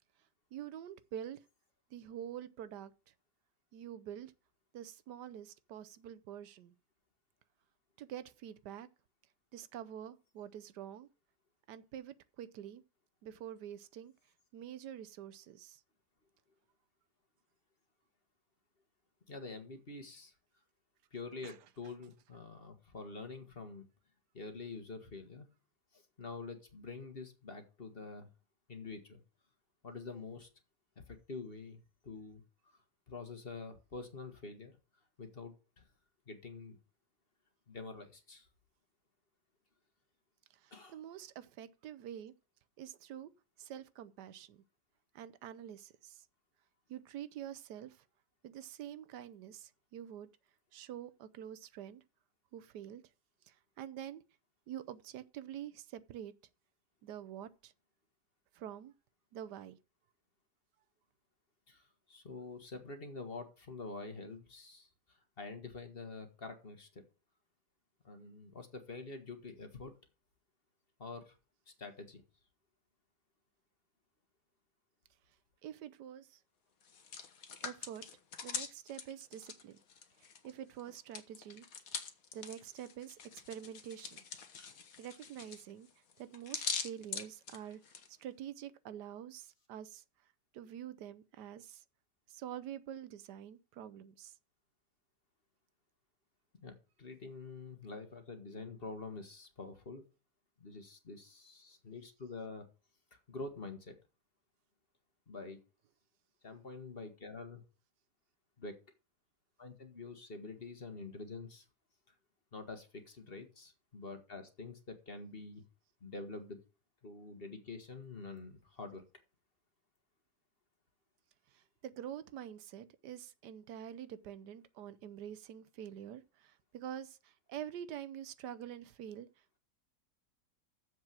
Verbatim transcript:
You don't build the whole product, you build the smallest possible version. To get feedback, discover what is wrong, and pivot quickly before wasting major resources. Yeah, the M V P is purely a tool uh, for learning from early user failure. Now let's bring this back to the individual. What is the most effective way to process a personal failure without getting demoralized? The most effective way is through self compassion and analysis. You treat yourself with the same kindness you would show a close friend who failed, and then you objectively separate the what from the why. So separating the what from the why helps identify the correct next step. And was the failure due to effort or strategy? If it was effort, the next step is discipline. If it was strategy, the next step is experimentation. Recognizing that most failures are strategic allows us to view them as solvable design problems. Yeah, treating life as a design problem is powerful. This is this leads to the growth mindset by championed by Carol Dweck. Mindset views abilities and intelligence not as fixed traits, but as things that can be developed through dedication and hard work. The growth mindset is entirely dependent on embracing failure because every time you struggle and fail,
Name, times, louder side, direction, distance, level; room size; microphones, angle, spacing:
voice 1, 0.5-1.4 1.9-2.9 3.7-4.3 4.7-6.7 8.0-8.9 9.5-11.1 11.7-12.8 13.2-14.1 14.5-15.8 21.4-21.6 40.6-42.3 42.8-43.3 43.6-44.6 45.1-46.2 46.9-48.0 48.4-50.3 50.7-52.0 52.5-53.0 53.5-54.2 54.7-56.3 57.0-57.7 58.5-58.9 59.3-59.8 75.6-76.4 77.6-78.0 78.4-79.8 80.4-81.6 82.3-83.2 83.5-84.2 84.6-84.7 85.0-85.9 86.2-87.8 88.1-90.0 90.5-91.8 92.3-94.3 121.5-129.3, right 10 dB, 85° right, 1.3 m, -46 dB
voice 2, 19.3-20.3 21.1-23.8 24.3-25.5 25.9-28.3 28.7-29.2 29.8-30.5 31.1-34.8 35.2-35.9 36.3-36.8 37.7-38.5 40.7-41.0 61.7-67.0 68.0-69.9 71.0-71.4 71.7-72.2 96.6-100.0 100.6-102.6 103.3-104.0 105.3-105.6 106.4-107.6 108.6-108.8 109.6-111.6 112.1-112.2 112.5-115.6 116.0-116.6 117.0-119.0, left 3 dB, 35° left, 1.6 m, -47 dB
Hands, 76.8-80.5 80.8-88.1, left 6 dB, 60° left, 1.6 m, -43 dB
7.4 x 6.3 x 7.4 m
omnidirectional pair, 1.8 m